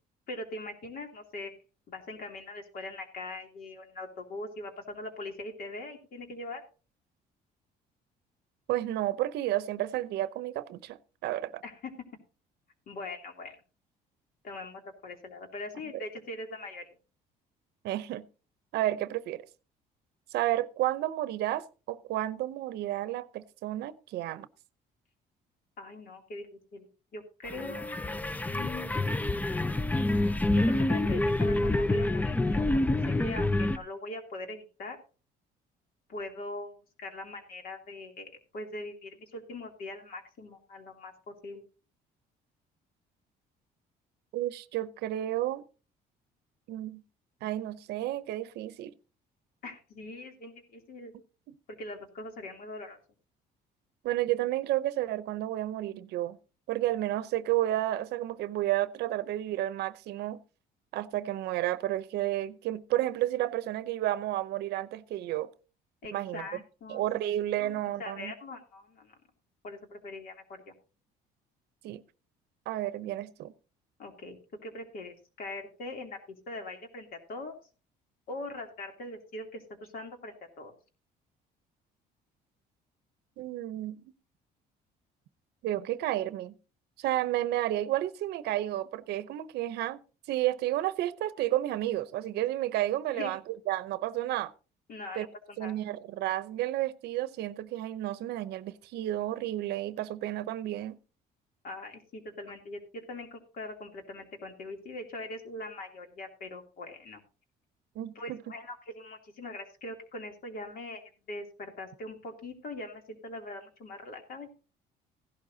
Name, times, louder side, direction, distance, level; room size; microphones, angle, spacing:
voice 1, 0.3-1.5 1.9-6.6 11.6-11.9 12.9-13.5 14.4-16.9 25.8-26.9 27.1-28.0 28.5-29.1 30.5-35.0 36.1-41.6 49.6-51.1 51.8-53.0 66.0-67.3 67.6-69.2 69.6-70.6 74.0-74.4 74.6-76.2 76.5-77.6 78.3-80.7 93.1-93.3 94.9-95.7 101.6-107.2 108.1-114.5, left 2 dB, 60° left, 2.9 m, -42 dB
voice 2, 8.7-11.6 15.9-16.0 17.8-18.3 18.7-19.5 20.3-24.5 44.3-45.6 46.7-47.0 47.4-48.9 51.5-51.6 54.0-56.4 56.7-60.4 60.9-65.5 66.1-66.5 66.9-68.3 71.8-72.0 72.7-73.5 83.4-84.0 85.6-86.5 87.0-90.0 90.3-94.5 95.2-95.3 95.6-101.0 108.0-108.4, right 14 dB, 75° right, 0.7 m, -31 dB
sound 1, 27.4-33.8, left 2 dB, 10° left, 0.5 m, -27 dB
15.5 x 11.5 x 2.7 m
cardioid pair, 110°, 17 cm